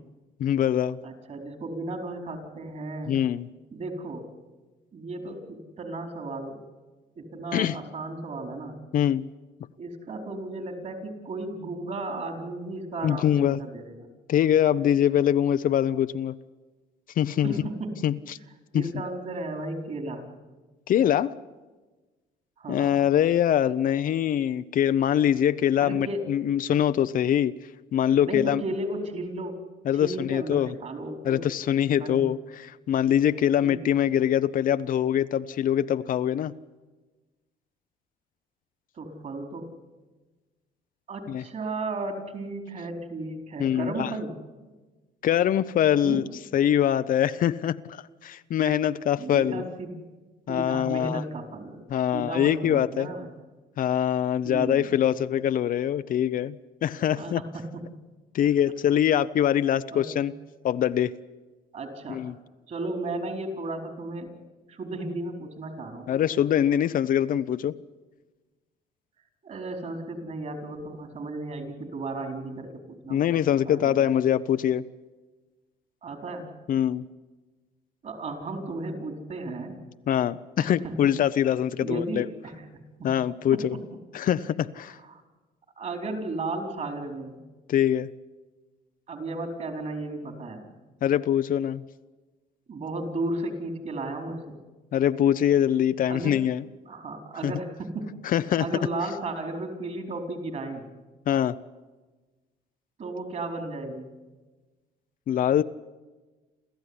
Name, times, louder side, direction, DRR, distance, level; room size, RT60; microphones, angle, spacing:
voice 1, 0.4-1.0 3.1-3.5 7.5-7.7 8.9-9.3 13.0-13.6 14.3-16.4 17.2-17.5 18.0-18.4 18.7-18.9 20.9-21.3 22.7-27.5 27.9-28.6 29.9-30.7 31.2-36.5 41.3-41.4 43.6-44.1 45.2-46.2 46.5-49.6 50.5-51.2 51.9-53.1 53.8-56.6 56.8-57.4 58.3-60.3 60.6-61.1 62.1-62.4 66.1-67.7 73.1-74.8 76.7-77.1 80.1-82.3 83.0-83.8 84.1-85.0 87.7-88.1 91.0-91.8 94.9-96.6 97.4-97.5 98.2-98.6 101.3-101.6 105.3-105.6, left 10 dB, 55° left, 12 dB, 0.7 m, -23 dB
voice 2, 1.0-3.1 3.7-4.3 4.9-6.6 7.1-8.8 9.8-14.1 17.4-18.0 18.7-20.3 22.6-22.9 25.8-26.3 28.2-29.6 30.0-31.4 32.0-32.3 33.6-33.9 38.9-39.7 41.1-44.3 46.0-46.2 49.2-50.0 50.5-51.8 52.1-53.3 54.4-55.0 57.1-57.8 59.9-60.3 61.7-62.3 62.7-64.3 64.7-66.1 69.4-73.4 73.7-74.1 76.0-76.5 78.0-79.8 80.6-80.7 81.8-82.5 85.1-85.2 85.8-87.4 89.1-90.7 92.7-94.6 96.1-96.4 96.9-98.1 98.6-100.8 103.0-104.1, right 2 dB, 45° right, 5 dB, 4.6 m, -34 dB
28.5 x 14.0 x 9.9 m, 1.3 s
cardioid pair, 110°, 17 cm